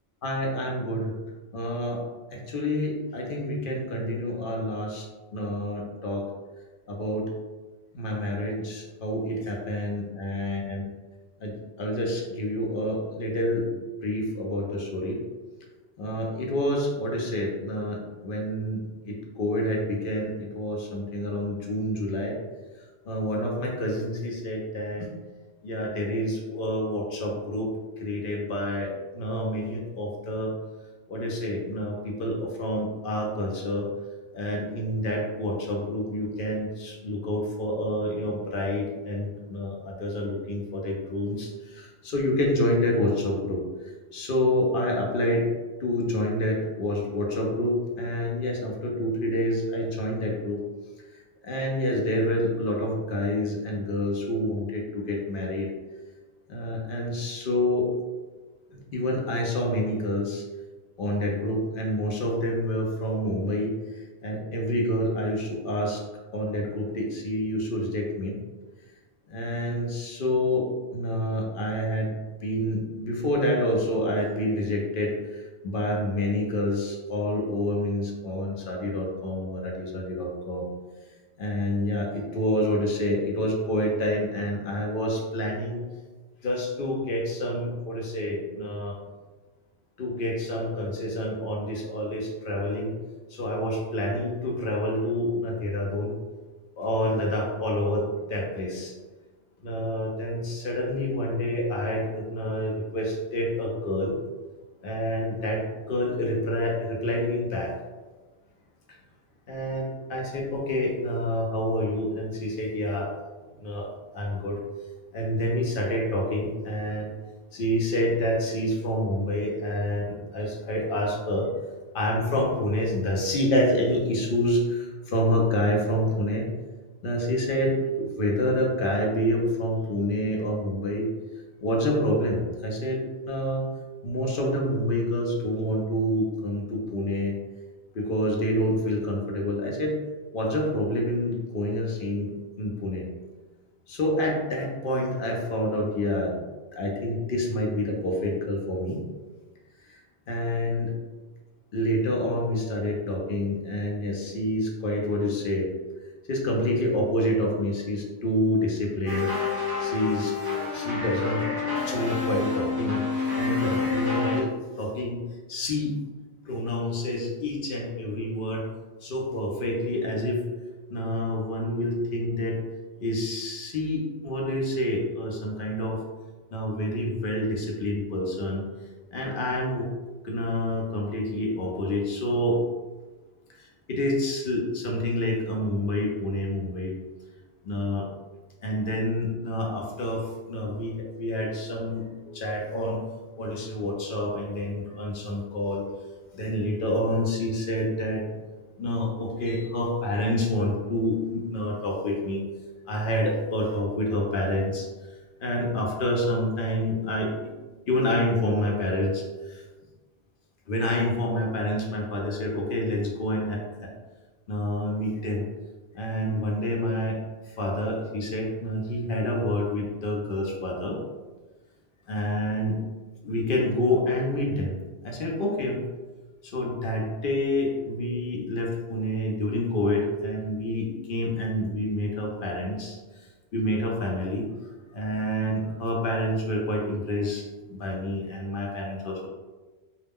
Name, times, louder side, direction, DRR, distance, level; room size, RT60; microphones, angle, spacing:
voice 1, 0.2-1.1 1.5-2.0 2.3-5.1 5.3-6.2 6.9-7.3 7.9-10.8 11.4-11.5 11.8-15.2 16.0-22.3 23.1-25.1 25.6-27.7 28.0-30.5 31.1-33.9 34.3-50.6 51.1-55.7 56.5-57.9 58.7-60.4 61.0-66.0 66.3-68.4 69.3-70.7 70.9-72.1 72.4-80.7 81.4-85.8 86.4-89.0 90.0-93.0 93.3-96.2 96.8-99.0 99.6-104.2 104.8-107.7 109.5-113.1 113.6-113.9 114.1-114.6 115.1-117.1 117.5-121.5 121.9-126.5 127.0-131.1 131.6-133.6 134.0-137.3 137.9-140.0 140.3-142.3 142.6-143.1 143.9-146.4 146.7-149.0 149.8-150.0 150.3-150.9 151.7-155.7 156.3-159.3 159.8-160.3 160.7-161.4 161.8-163.0 163.4-165.2 165.5-165.9 166.4-168.7 169.0-170.4 170.9-172.6 173.0-176.0 176.5-178.6 179.1-179.9 180.2-182.6 183.5-186.9 187.6-188.1 188.6-193.0 193.4-195.9 196.3-198.4 198.8-202.4 202.9-205.1 205.4-207.5 207.9-209.6 210.7-213.9 214.5-215.4 215.9-217.2 217.5-221.0 222.1-222.8 223.2-224.8 225.0-225.8 226.4-233.0 233.5-234.5 234.9-239.3, left 1 dB, 60° left, -1 dB, 0.7 m, -28 dB
sound 1, 159.1-164.4, left 4 dB, 35° right, 0.4 m, -28 dB
2.3 x 2.0 x 3.4 m, 1.3 s
omnidirectional pair, 1.1 m